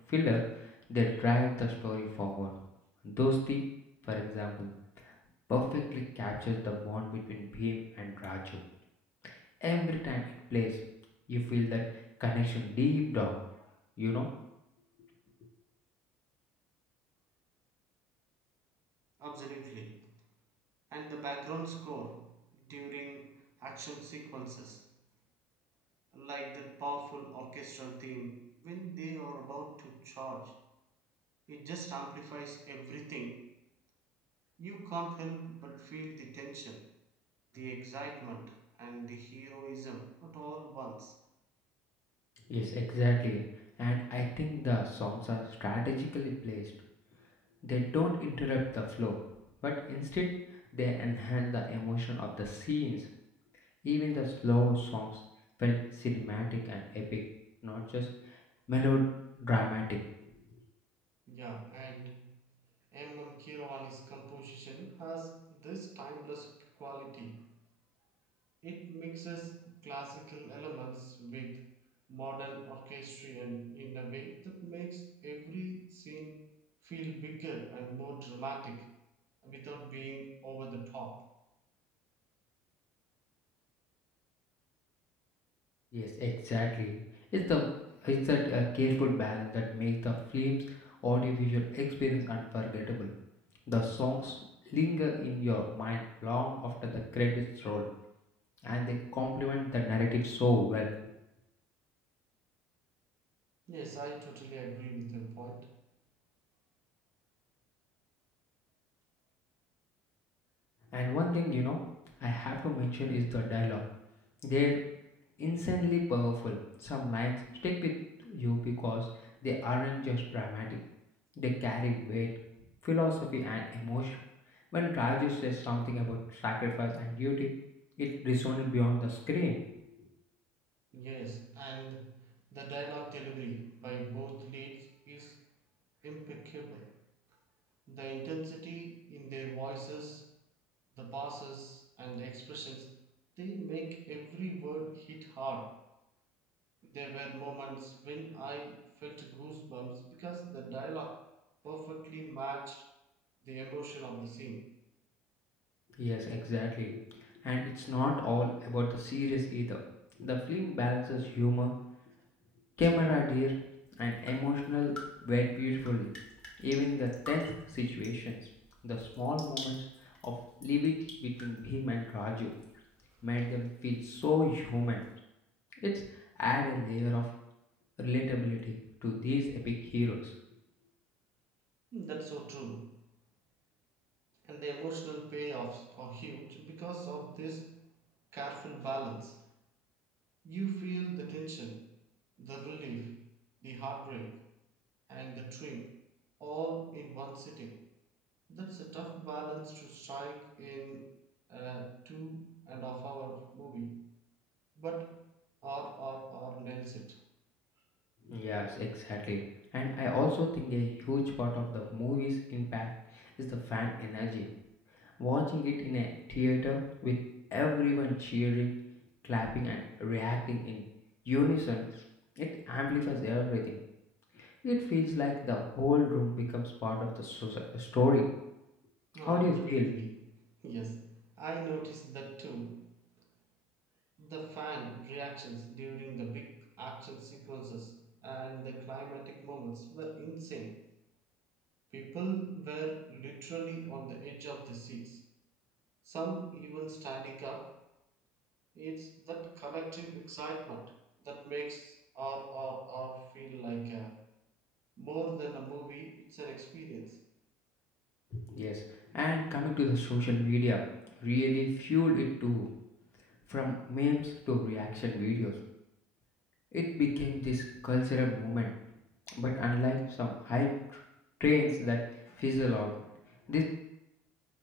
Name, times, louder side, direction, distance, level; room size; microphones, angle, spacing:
voice 1, 0.1-2.5 3.0-3.6 4.0-4.7 5.0-5.1 5.5-8.6 9.2-10.8 11.3-13.4 14.0-14.3 42.5-43.4 43.8-46.7 47.6-49.1 49.6-50.3 50.5-53.1 53.8-55.2 55.6-57.2 57.6-58.4 58.7-59.0 59.4-59.8 85.9-87.0 87.3-87.6 88.0-93.1 93.7-94.4 94.7-97.9 98.6-101.1 110.9-111.8 112.2-113.8 114.4-114.8 115.4-117.3 117.6-117.9 118.2-119.1 119.4-120.7 121.4-122.3 122.8-124.2 124.7-127.5 128.0-129.9 156.0-159.8 160.2-161.7 162.8-163.5 164.0-164.9 165.2-166.1 166.6-168.4 168.8-170.3 170.6-172.5 173.2-175.0 175.8-177.3 178.0-180.3 208.3-209.4 209.7-214.4 215.0-217.1 217.5-218.7 219.2-220.8 221.3-222.0 222.4-223.8 224.3-228.3 229.2-229.9 258.3-258.8 259.1-260.8 261.2-262.6 263.5-265.6 266.7-268.7 269.4-271.0 271.4-272.0 272.3-272.9 273.5-273.6, left 2 dB, 45° left, 0.9 m, -32 dB
voice 2, 19.2-20.1 20.9-24.9 26.1-30.6 31.5-33.5 34.6-36.9 37.5-41.1 61.3-62.4 62.9-67.5 68.6-71.7 72.1-76.5 76.8-78.9 79.4-81.2 103.7-105.7 130.9-135.4 136.0-136.9 137.9-140.3 141.0-143.0 143.4-145.8 146.8-151.2 151.6-152.9 153.4-154.7 181.9-182.9 184.4-187.9 188.3-189.5 190.4-191.9 192.4-193.2 193.6-194.4 195.1-195.9 196.4-197.8 198.5-201.1 201.5-204.0 204.8-205.3 205.6-207.2 229.1-230.2 230.6-232.9 234.2-240.9 241.9-245.2 246.0-247.8 248.7-250.9 251.2-254.2 255.0-257.2, right 4 dB, 50° right, 0.6 m, -42 dB
sound 1, 163.9-175.1, left 2 dB, 15° left, 1.1 m, -51 dB
4.3 x 2.3 x 3.1 m
hypercardioid pair, 75°, 6 cm